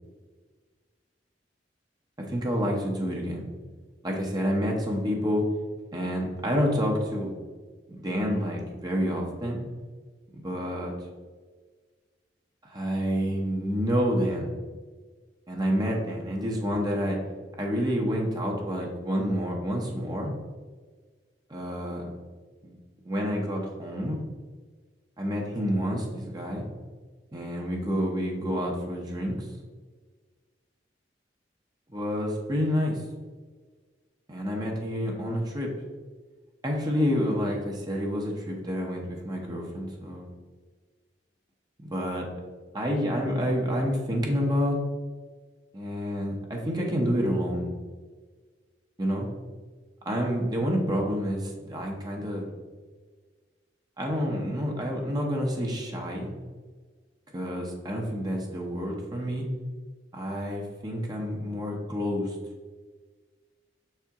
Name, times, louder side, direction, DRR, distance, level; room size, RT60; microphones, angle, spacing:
voice 1, 2.2-3.5 4.0-5.4 5.9-7.4 7.9-9.6 10.3-10.9 12.6-14.5 15.5-17.2 17.6-20.3 21.5-22.1 22.6-22.7 23.0-24.2 25.2-26.6 27.3-29.5 31.9-33.0 34.3-35.7 36.6-40.3 41.8-42.3 42.7-44.8 45.7-47.7 49.0-49.3 50.0-52.5 54.0-56.3 57.3-59.5 60.1-62.4, equal, 25° right, 0 dB, 0.8 m, -28 dB
6.3 x 4.4 x 3.6 m, 1.4 s
head